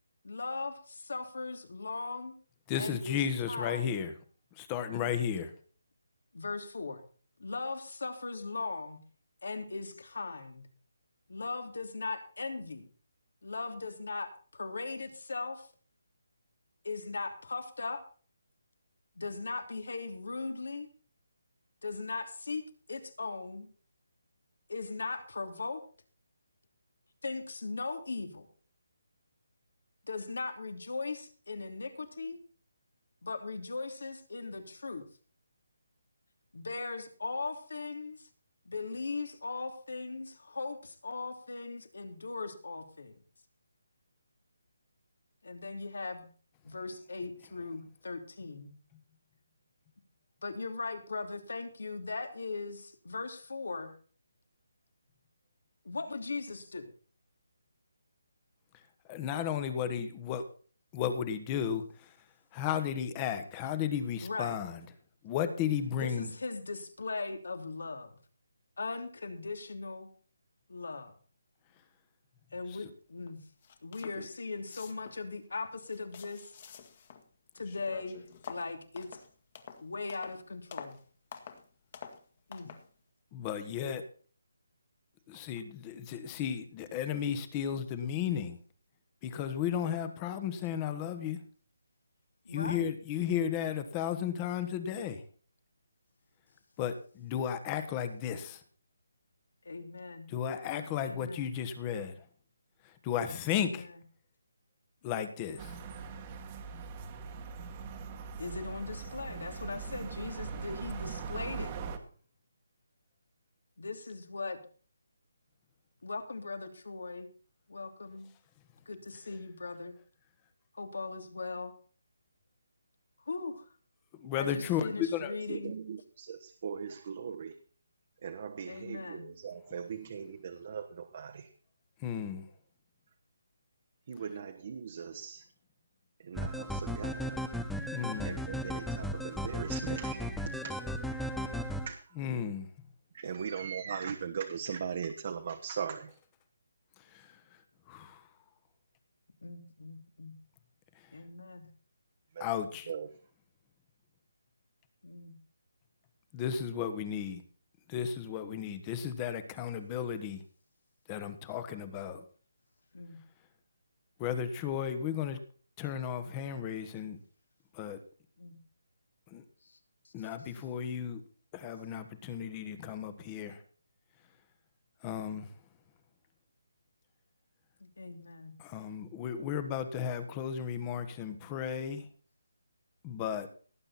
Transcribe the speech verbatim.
Love suffers long. This is Jesus right here, starting right here. Verse four. Love suffers long and is kind. Love does not envy. Love does not parade itself, is not puffed up, does not behave rudely, does not seek its own, is not provoked, thinks no evil, does not rejoice in iniquity, but rejoices in the truth, bears all things, believes all things, hopes all things, endures all things. And then you have verse eight through thirteen. But you're right, brother. Thank you. That is verse four. What would Jesus do? Not only what he what what would he do, how did he act? How did he respond? Right. What did he bring? This is his display of love, unconditional love. And we, we are seeing so much of the opposite of this today, like it's way out of control. Mm. But yet, see, see, the enemy steals the meaning because we don't have problems saying I love you. You right. hear you hear that a thousand times a day. But do I act like this? Amen. Do I act like what you just read? Do I think Amen. Like this? Is it on display? That's what I said. Jesus did he display it. This is what. Welcome, Brother Troy. Welcome. Good to see you, brother. Hope all is well. Whew. Brother Troy, we're gonna for his glory, and our behavior Amen. Is off, and we can't even love nobody. Hmm. He would not use us in the house of God mm. and bring any type of embarrassment. Mm. And we don't know how to even go to somebody and tell them I'm sorry. Amen. Ouch. This is what we need. This is what we need. This is that accountability that I'm talking about. Mm. Brother Troy, we're going to turn off hand raising, but not before you have an opportunity to come up here. Um, Amen. Um, we're, we're about to have closing remarks and pray, but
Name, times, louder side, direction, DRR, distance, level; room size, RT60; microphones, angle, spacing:
voice 1, 0.2-2.3 2.8-3.2 3.5-3.9 4.9-5.2 6.3-7.0 7.4-9.0 9.4-10.7 11.3-12.9 13.4-15.7 16.8-18.0 19.2-20.9 21.8-22.6 22.9-23.7 24.7-25.8 27.2-28.5 30.0-32.4 33.2-35.1 36.5-38.3 38.6-43.1 45.4-46.2 46.6-48.7 50.4-53.9 55.8-56.9 64.2-64.6 66.0-68.1 68.8-70.1 70.7-71.1 72.5-73.4 73.8-76.5 77.5-78.2 78.5-79.2 79.8-81.0 82.5-82.7 92.4-92.9 99.6-100.3 101.0-101.5 103.5-103.8 108.4-111.7 113.8-114.6 116.0-117.3 117.7-118.3 118.9-119.9 120.7-121.7 123.2-123.7 124.3-125.7 128.7-129.3 149.4-150.3 151.1-151.7 155.0-155.3 162.9-163.2 168.4-168.6 169.6-169.8 170.0-170.1 177.8-178.5, left 3 dB, 80° left, 6 dB, 3.0 m, -39 dB
voice 2, 2.7-4.1 4.5-5.5 58.7-58.8 59.1-60.4 60.9-62.3 62.5-64.9 65.2-66.3 72.7-72.9 74.1-74.3 83.3-84.0 85.3-88.6 89.2-91.4 92.5-95.2 96.8-98.6 100.3-102.3 102.8-103.9 105.0-105.8 124.1-125.3 132.0-132.5 137.9-138.4 142.2-142.7 147.0-148.3 150.9-151.2 152.4-152.9 156.3-157.4 157.9-160.4 161.1-162.2 164.2-165.4 165.8-167.2 167.7-168.0 169.3-169.4 170.1-171.2 171.5-173.6 175.0-175.5 178.6-182.1 183.0-183.5, left 8 dB, 15° left, 10 dB, 1.3 m, -34 dB
sound 1, 73.3-73.4 73.6-74.2 74.5-75.2 75.7-77.3 77.6-80.4 80.7-81.0 81.3-81.6 81.9-82.2 82.5-82.9, left 6 dB, 35° left, 1.8 m, -48 dB
sound 2, 105.6-112.0, right 5 dB, 20° right, 1.5 m, -41 dB
voice 3, 125.3-127.6 128.2-131.5 134.1-135.5 136.2-137.4 138.2-140.8 141.1-141.2 141.8-142.2 143.1-146.2 152.3-152.5 152.9-153.1, right 7 dB, 40° right, 5 dB, 1.2 m, -39 dB
sound 3, 136.3-141.9, equal, ahead, 0.7 m, -36 dB
18.0 x 8.9 x 4.2 m, 0.41 s
hypercardioid pair, 170°, 0 cm